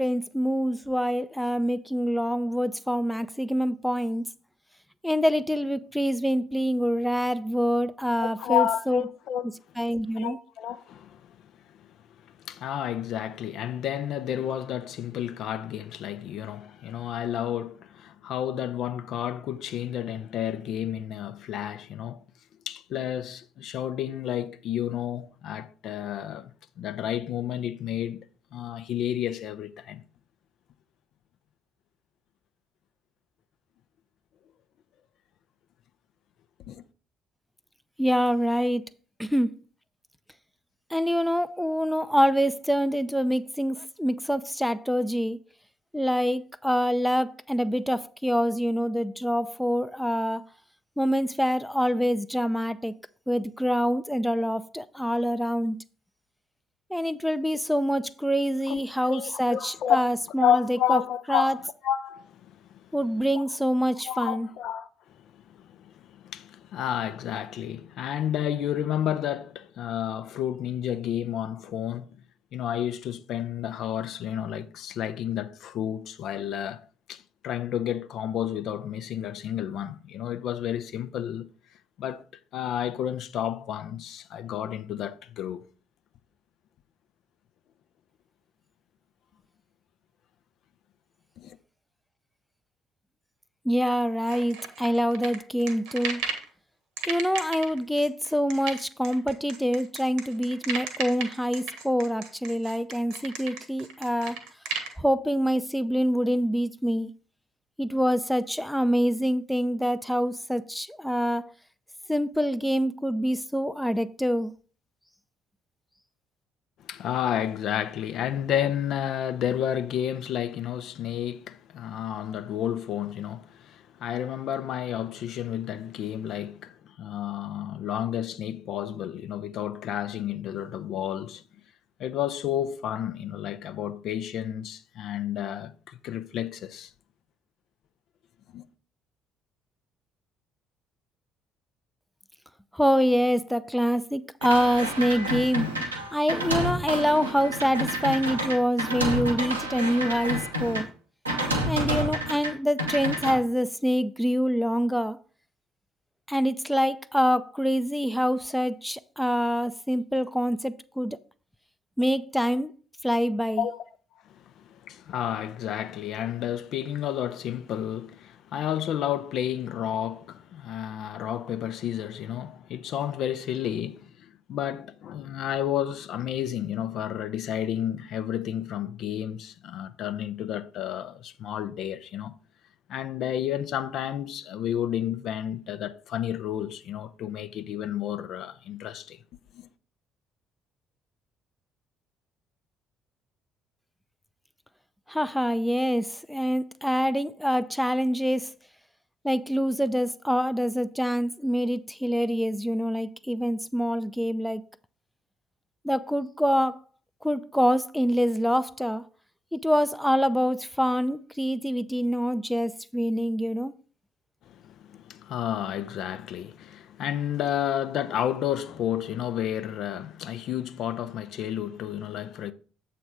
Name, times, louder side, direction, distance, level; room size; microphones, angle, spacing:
voice 1, 0.0-4.2 5.0-9.0 9.8-10.4 38.0-38.8 39.2-39.5 40.9-45.4 45.9-50.4 51.0-52.9 53.3-55.8 56.9-61.0 61.3-61.6 62.9-64.5 93.6-96.2 97.0-104.4 105.0-107.1 107.8-111.5 112.1-114.5 142.7-145.7 146.1-150.9 151.7-155.2 156.3-161.2 162.0-162.7 163.0-163.7 195.1-198.5 199.2-204.7 205.8-206.8 207.2-209.0 209.5-213.7, equal, ahead, 0.4 m, -25 dB
voice 2, 8.2-9.4 10.2-11.4 12.4-22.2 22.7-26.5 26.8-28.2 28.5-30.0 36.7-36.8 58.7-58.8 59.1-60.0 60.4-62.8 63.3-63.4 64.1-64.9 65.3-72.2 72.5-81.5 82.0-82.3 82.5-85.6 91.4-91.6 116.9-131.4 132.0-136.9 138.5-138.6 163.6-163.8 164.3-182.3 182.9-189.2 189.5-189.7 214.5-222.5, left 10 dB, 55° left, 0.5 m, -31 dB
sound 1, 94.3-96.5 97.0-104.9, right 5 dB, 65° right, 1.3 m, -34 dB
sound 2, 144.4-150.8 151.3-152.5 152.8-153.4, equal, 85° right, 0.9 m, -29 dB
7.9 x 3.4 x 6.2 m
figure-of-eight pair, 50°, 0 cm